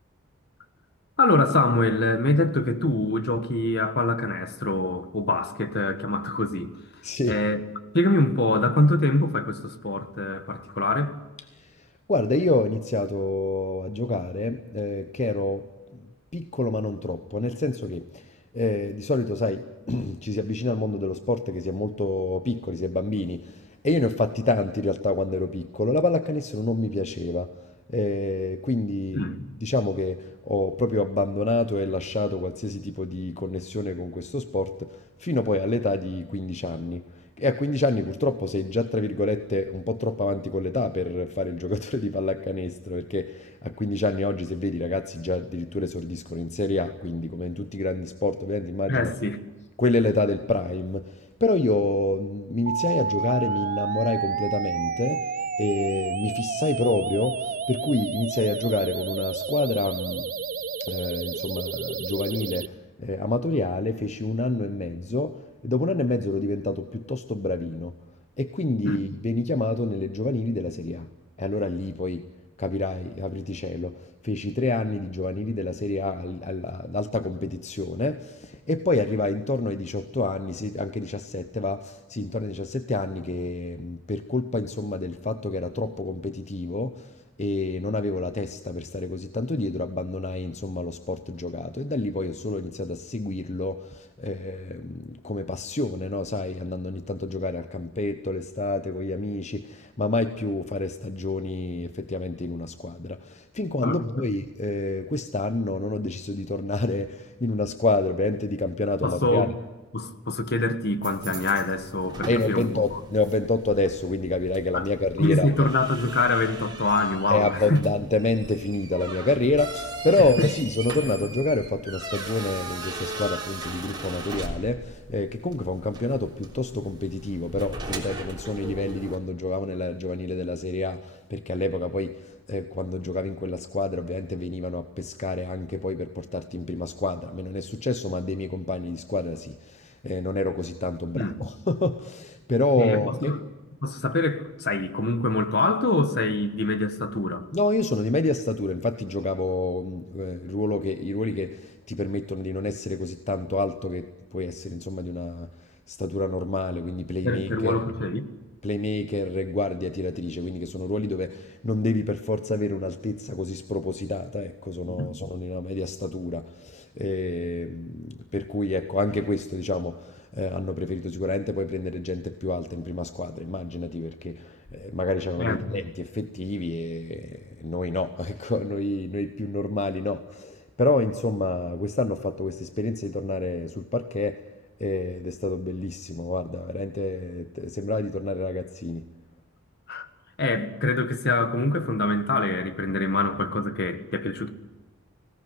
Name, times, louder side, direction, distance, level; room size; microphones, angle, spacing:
voice 1, 1.2-6.7 7.2-7.6 7.9-11.1 29.1-29.4 48.9-49.4 68.8-69.0 103.8-104.2 109.0-109.5 109.9-113.0 114.7-114.9 115.2-117.8 120.4-120.5 141.1-141.3 142.8-143.4 143.8-147.5 157.2-158.3 164.8-165.1 175.4-175.6 189.9-190.1 190.4-194.5, left 2 dB, 55° left, 1.6 m, -24 dB
voice 2, 7.0-7.4 11.6-15.7 15.9-27.5 27.9-37.0 37.4-49.1 49.8-55.2 55.6-60.3 60.9-65.3 65.6-68.0 68.4-71.1 71.4-72.2 72.6-87.1 87.4-109.5 112.2-115.5 117.3-143.3 147.5-154.1 154.3-155.5 155.9-157.8 158.6-184.4 184.8-189.1, left 2 dB, 35° left, 0.9 m, -28 dB
sound 1, 52.7-62.7, right 5 dB, 45° right, 0.6 m, -30 dB
sound 2, 111.0-129.2, right 2 dB, 20° right, 3.4 m, -38 dB
19.5 x 17.5 x 9.5 m
head